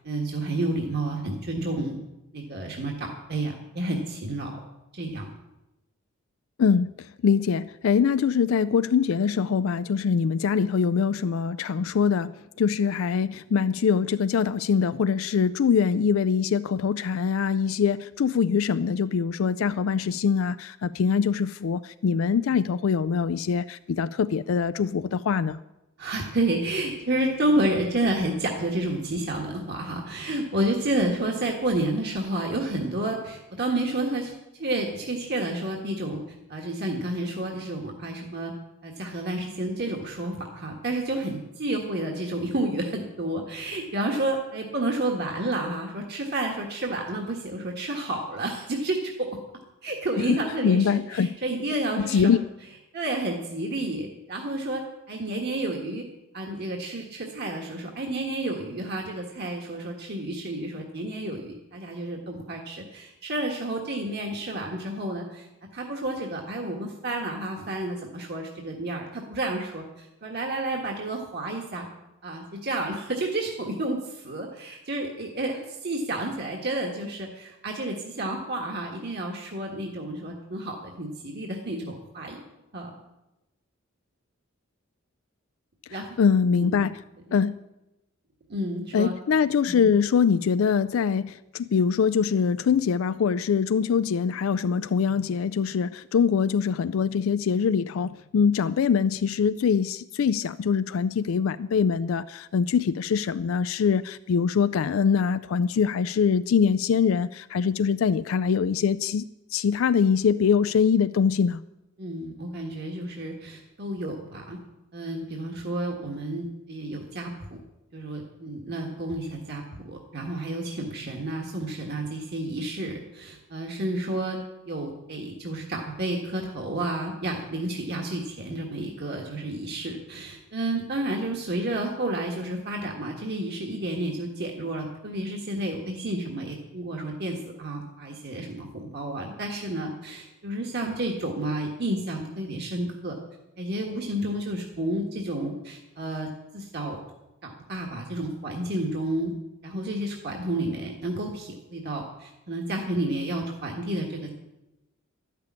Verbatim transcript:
嗯，就很有礼貌啊，很尊重那个什么长辈啊，也很勤劳，这样。嗯，理解。哎，那就是在过春节的时候吧，就是你们家里头有没有什么常说的，就是还蛮具有这个教导性的，或者是祝愿意味的一些口头禅啊，一些祝福语什么的？就比如说"家和万事兴"啊，呃，"平安就是福"，你们家里头会有没有一些比较特别的祝福的话呢？对，就是中国人真的很讲究这种吉祥文化哈。我就记得说在过年的时候啊，有很多我倒没说他确确切的说那种，呃，就像你刚才说的这种，啊，什么，呃，"家和万事兴"这种说法哈，但是就很忌讳的这种用语很多。比方说，哎，不能说完了哈，说吃饭说吃完了不行，说吃好了，就这种，给我印象特别明白，深，很说一定要吃好。吉利。对，很吉利。然后说，哎，年年有余，啊，这个吃吃菜的时候说，哎，年年有余哈，这个菜说说吃鱼吃鱼，说年年有余，大家就是动筷吃。吃的时候这一面吃完了之后呢，啊，他不说这个，哎，我们翻了哈，翻了怎么说这个面儿，他不这样说，说来来来，把这个划一下，啊，就这样的，就这种用词，就是呃呃，细想起来真的就是，啊，这个吉祥话哈，一定要说那种说挺好的、挺吉利的那种话语。啊，然后嗯，明嗯，白。对对，嗯。嗯，哎，说，那就嗯。是说你觉得在比如说就是春节吧，或者是中秋节，还有什么重阳节，就是中国就是很多的这些节日里头，嗯，长辈们其实最最想就是传递给晚辈们的，嗯，具体的是什么呢？是比如说感恩呐、团聚，还是纪念先人，还是就是在你看来有一些其其他的一些别有深意的东西呢？嗯，我感觉就是都有吧。嗯，比方说我们也有家谱，就是说，嗯，那供一下家谱，然后还有请神呐、送神呐这些仪式，呃，甚至说有给就是长辈磕头啊，压领取压岁钱这么一个就是仪式。嗯，当然就是随着后来就是发展嘛，这些仪式一点点就减弱了，特别是现在有微信什么，也通过说电子啊发一些什么红包啊，但是呢，就是像这种啊，印象特别深刻，感觉无形中就是从这种，呃，自小长大吧，这种环境中，然后这些传统里面能够体会到，可能家庭里面要传递的这个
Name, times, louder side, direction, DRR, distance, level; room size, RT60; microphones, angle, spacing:
voice 1, 0.0-2.0 2.3-4.6 4.9-5.3 26.0-36.2 36.5-38.5 38.8-49.4 49.8-52.4 52.9-56.0 56.3-65.5 65.7-71.9 72.2-82.4 82.7-82.9 85.9-86.2 86.5-86.8 87.3-87.4 88.5-89.2 89.7-89.9 112.0-114.6 114.9-117.6 117.9-124.4 124.7-143.2 143.6-147.0 147.4-149.3 149.6-154.3, right 1 dB, 55° right, 1 dB, 1.6 m, -30 dB
voice 2, 6.6-25.6 50.2-50.4 50.6-51.4 52.0-52.4 85.9-87.0 87.3-87.6 88.9-109.2 109.5-111.6, left 6 dB, 85° left, 14 dB, 0.4 m, -23 dB
13.0 x 6.8 x 9.5 m, 0.95 s
head